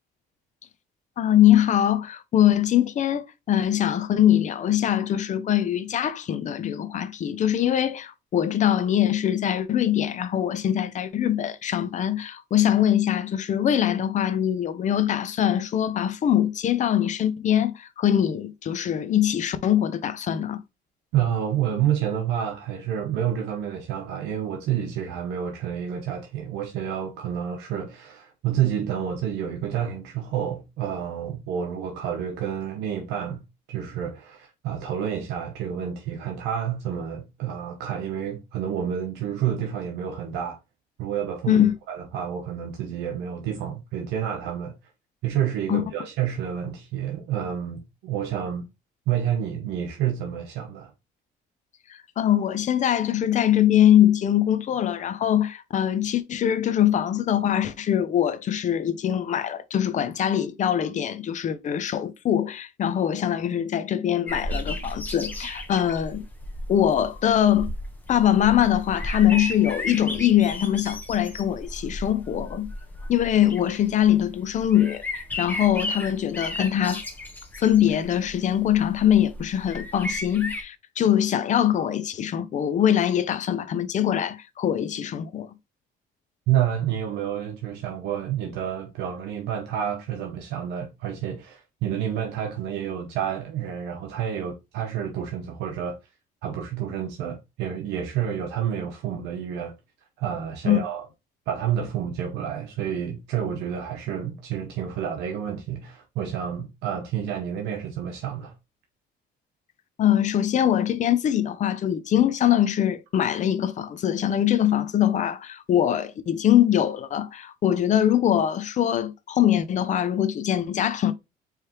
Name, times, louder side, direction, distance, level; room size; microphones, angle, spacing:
voice 1, 1.2-20.6 41.5-41.7 45.7-45.8 52.2-66.2 66.7-67.7 68.1-72.7 73.1-77.0 77.6-85.5 100.6-100.8 110.0-121.1, left 10 dB, 45° left, 0.6 m, -22 dB
voice 2, 21.1-33.4 33.7-40.6 41.0-44.7 45.2-48.6 49.1-50.9 86.5-96.0 96.4-99.7 100.2-101.0 101.5-108.5, right 9 dB, 90° right, 0.9 m, -29 dB
sound 1, 64.3-80.6, left 1 dB, 10° left, 1.0 m, -34 dB
4.8 x 3.3 x 2.9 m
cardioid pair, 110°, 17 cm